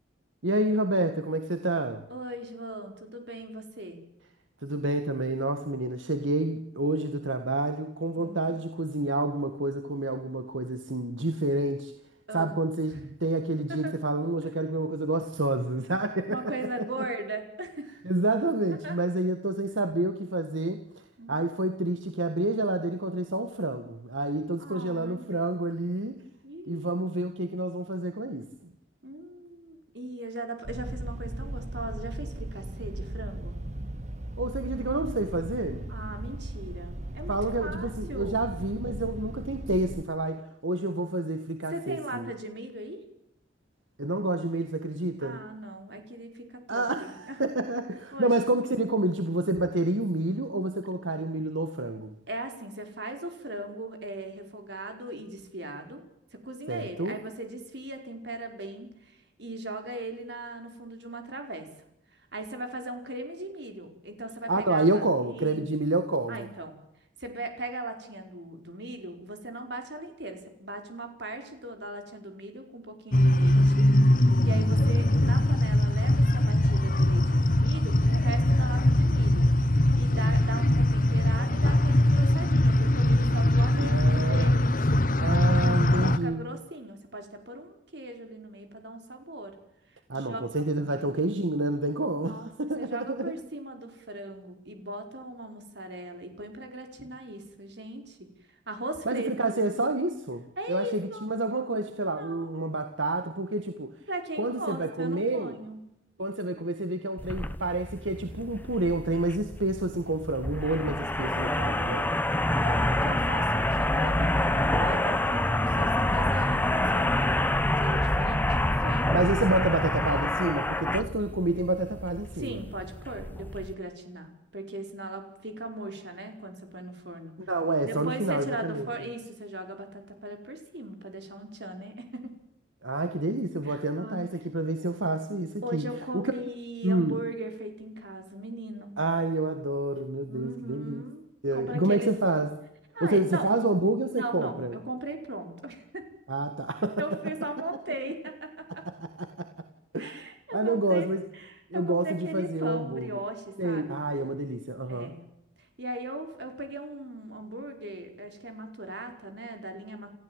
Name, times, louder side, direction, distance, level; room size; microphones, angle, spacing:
voice 1, 0.4-2.1 4.6-11.9 12.3-16.4 16.8-16.9 18.0-20.8 21.3-26.2 26.7-28.7 34.4-35.9 37.3-42.3 44.0-45.4 46.7-52.1 56.7-57.2 64.5-66.5 83.8-84.5 85.2-86.5 90.1-93.3 99.1-103.9 104.4-105.6 106.2-112.1 119.1-122.6 127.5-128.9 132.8-135.9 136.1-136.2 136.8-137.2 139.0-141.0 141.4-142.5 143.0-144.8 146.3-147.0 148.9-149.5 149.9-150.3 150.5-151.2 151.7-153.1 153.6-155.2, right 2 dB, 85° right, 1.8 m, -28 dB
voice 2, 2.1-4.0 8.2-8.6 12.3-12.6 12.9-13.0 13.7-14.0 16.3-17.9 18.8-19.0 21.2-21.5 24.6-25.2 26.4-27.0 29.0-33.6 35.9-38.5 41.7-43.0 45.2-47.4 48.1-48.3 52.3-56.0 56.3-61.7 62.3-65.7 66.3-66.8 67.2-73.9 74.2-79.5 80.0-84.7 85.5-89.6 90.1-90.6 90.9-91.1 92.3-92.5 92.8-98.3 98.7-99.6 100.6-101.3 102.2-102.5 104.1-105.8 112.6-119.1 122.3-127.3 127.8-132.3 133.6-134.2 134.8-134.9 135.6-138.9 140.3-142.1 142.9-143.5 144.1-146.1 147.0-148.9 150.0-151.1 151.3-154.0 154.9-155.2 155.6-160.1, right 1 dB, 60° right, 5.0 m, -38 dB
sound 1, 30.6-40.0, right 1 dB, 35° right, 1.2 m, -37 dB
sound 2, 73.1-86.2, left 1 dB, 45° left, 1.3 m, -22 dB
sound 3, 107.2-123.7, left 1 dB, 10° left, 1.1 m, -27 dB
29.0 x 15.0 x 9.1 m
head